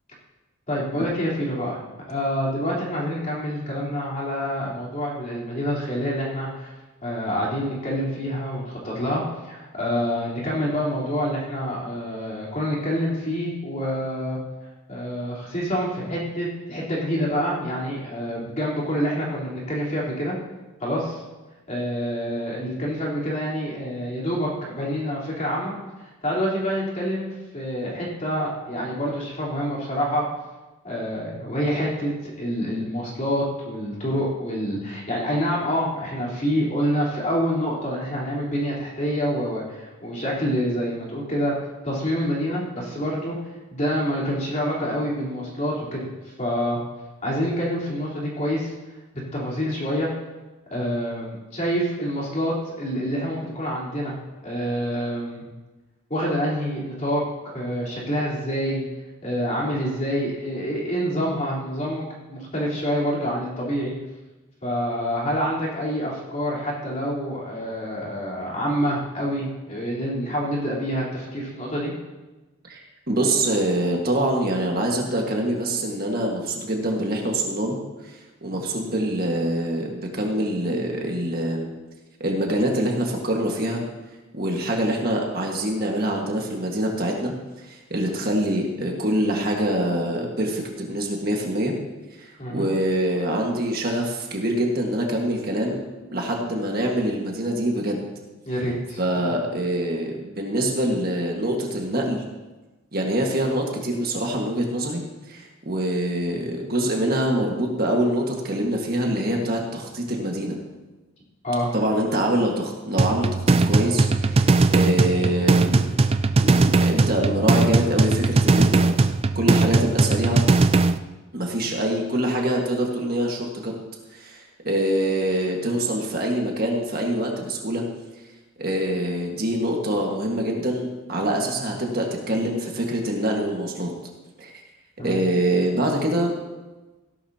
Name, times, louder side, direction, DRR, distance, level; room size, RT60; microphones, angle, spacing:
voice 1, 0.7-1.8 2.1-6.7 7.0-14.4 14.9-20.4 20.8-21.2 21.7-25.7 26.2-30.2 30.8-41.5 41.8-43.4 43.7-46.1 46.4-46.8 47.2-48.7 49.3-50.1 50.7-54.2 54.4-55.4 56.1-58.8 59.2-63.9 64.6-71.9 92.4-92.7 98.4-99.3 111.4-111.7 135.0-135.2, equal, 35° left, -5 dB, 3.8 m, -27 dB
voice 2, 72.6-77.8 78.0-81.7 82.2-83.8 84.3-87.3 87.6-91.7 92.2-95.8 96.1-98.1 99.0-102.2 102.9-105.0 105.3-110.6 111.7-115.8 116.4-118.9 119.3-120.4 121.3-123.7 124.1-127.8 128.6-133.9 134.4-134.5 135.0-136.3, right 1 dB, 45° right, 0 dB, 1.7 m, -25 dB
sound 1, 113.0-121.0, right 3 dB, 30° right, 0.4 m, -19 dB
16.5 x 12.0 x 2.9 m, 1.2 s
head